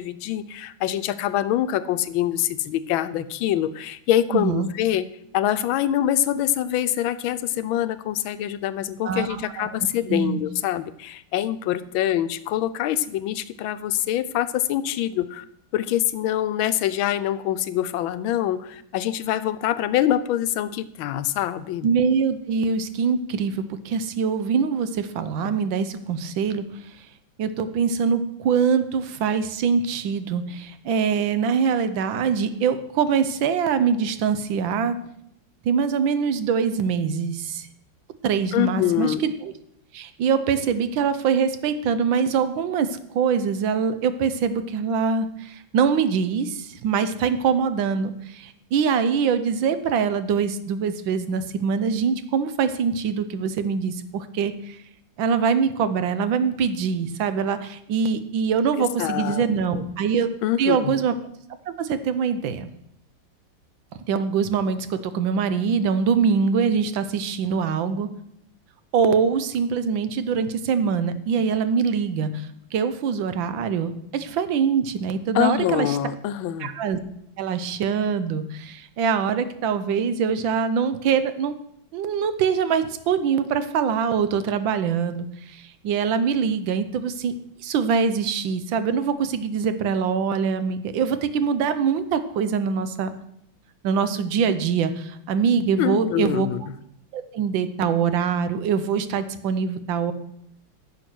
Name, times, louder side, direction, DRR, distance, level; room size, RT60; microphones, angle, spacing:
voice 1, 0.0-5.1 5.3-15.4 15.7-21.9 38.5-39.2 58.8-59.8 60.4-61.0 75.3-76.7 95.8-96.6, left 12 dB, 85° left, 13 dB, 1.4 m, -25 dB
voice 2, 4.3-4.7 9.0-9.7 10.1-10.4 21.8-27.1 27.4-35.0 35.6-37.7 38.2-39.5 39.9-54.8 55.2-60.3 60.6-61.1 61.7-62.7 64.1-68.1 68.9-76.0 76.6-77.0 77.4-81.6 81.9-93.1 93.8-96.5 97.1-100.1, right 6 dB, 75° right, 11 dB, 1.5 m, -23 dB
10.5 x 7.0 x 6.1 m, 0.76 s
omnidirectional pair, 2.1 m